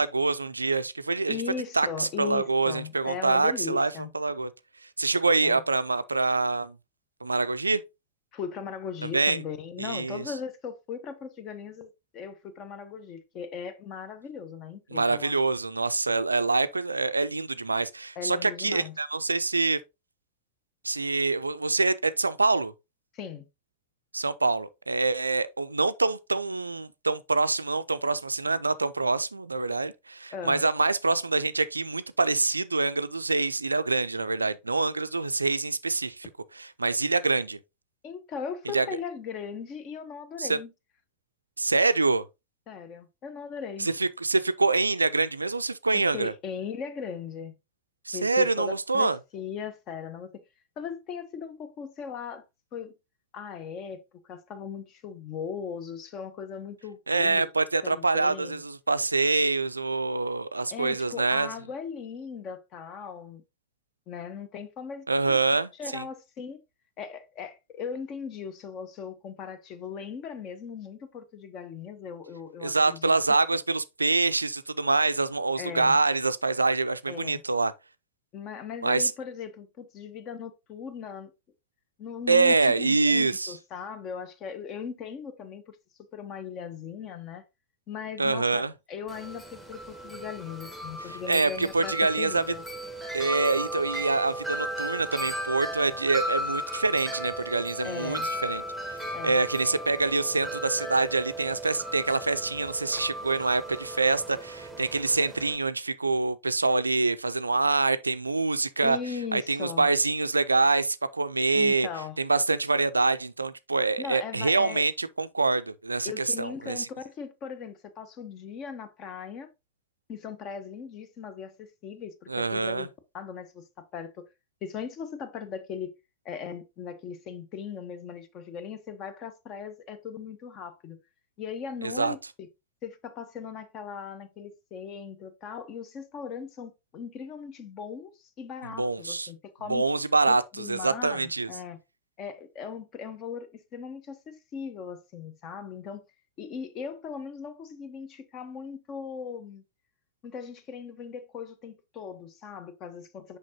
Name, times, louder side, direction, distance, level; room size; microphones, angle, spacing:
voice 1, 0.0-1.4 1.7-4.5 5.0-6.8 7.2-7.8 9.0-9.4 9.8-10.2 14.9-19.8 20.8-22.7 24.1-37.6 38.7-38.9 40.4-40.6 41.6-42.2 43.8-46.3 48.1-49.2 57.1-61.5 65.1-66.0 72.6-77.7 78.8-79.1 82.3-83.5 88.2-88.7 91.0-92.4 93.1-98.6 99.2-109.0 109.3-111.9 112.2-116.9 122.3-122.9 131.8-132.2 138.6-139.3 139.7-141.5, right 3 dB, 80° right, 0.3 m, -25 dB
voice 2, 1.3-4.1 5.4-5.6 8.3-15.3 18.2-18.9 23.1-23.4 30.3-30.6 38.0-40.7 42.7-43.9 45.9-47.5 48.1-50.3 50.8-52.4 52.7-52.9 53.3-54.0 54.3-57.5 57.8-58.6 60.7-63.4 64.1-65.4 65.8-66.6 67.0-73.2 75.6-76.0 77.1-77.4 78.3-81.3 82.0-85.8 86.1-87.4 87.9-92.6 97.8-98.3 99.1-99.4 108.8-109.9 111.5-112.2 114.0-114.8 116.0-119.5 120.1-122.9 123.1-124.3 124.6-125.9 126.2-131.0 131.4-132.5 132.8-139.8 140.3-141.8 142.2-146.0 146.4-149.6 150.2-153.4, left 6 dB, 35° left, 0.9 m, -38 dB
Wind chime, 89.1-105.6, right 1 dB, ahead, 1.2 m, -36 dB
6.3 x 5.4 x 2.8 m
figure-of-eight pair, 90°, 0 cm